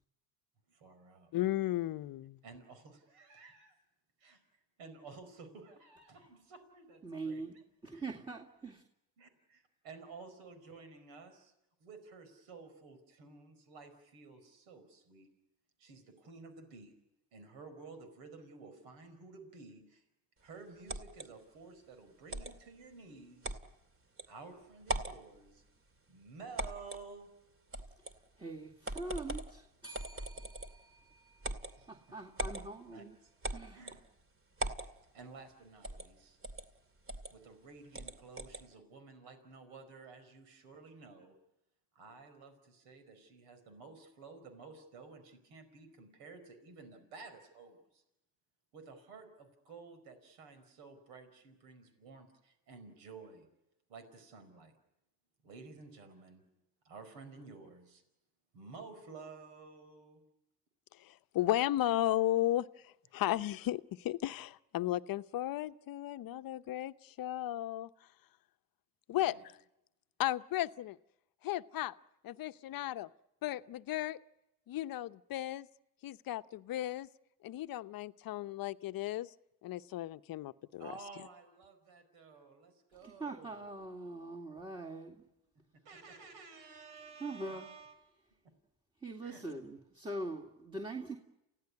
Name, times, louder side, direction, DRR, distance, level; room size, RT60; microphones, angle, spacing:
voice 1, 0.7-1.3 2.4-3.8 4.2-4.4 4.8-7.4 7.9-8.0 9.2-11.5 11.8-15.3 15.8-16.9 17.3-20.0 20.4-23.6 24.3-25.6 26.1-27.3 31.8-31.9 32.9-33.3 33.7-34.0 35.1-36.4 37.3-41.4 41.9-48.0 48.7-53.5 53.9-54.7 55.4-56.4 56.8-58.0 58.5-60.2 66.5-66.6 69.1-69.4 80.8-83.8 84.3-84.4 85.8-87.9 89.2-89.4, right 4 dB, 75° right, 9 dB, 4.9 m, -53 dB
voice 2, 1.3-2.4 61.0-62.7 63.1-67.9 69.1-69.3 70.2-71.0 71.4-71.9 72.2-73.1 73.4-74.2 74.7-75.7 76.0-77.1 77.4-79.3 79.6-80.9, left 14 dB, 50° left, 12 dB, 0.9 m, -34 dB
voice 3, 7.0-7.6 7.8-8.8 27.8-28.1 28.4-33.2 33.5-33.8 82.9-85.2 87.2-87.7 89.0-91.2, right 2 dB, 10° right, 1 dB, 2.4 m, -43 dB
sound 1, 20.9-21.3 22.3-22.5 23.4-23.6 24.2-24.3 24.8-25.2 26.6-27.0 27.7-28.2 28.8-29.5 29.9-30.8 31.4-31.7 32.4-32.6 33.4-34.0 34.6-34.9 35.8-36.1 36.4-36.6 37.1-37.3 37.9-38.6, right 1 dB, 30° right, 2.5 m, -39 dB
29.0 x 16.5 x 9.8 m, 0.90 s
supercardioid pair, 80°, 45 cm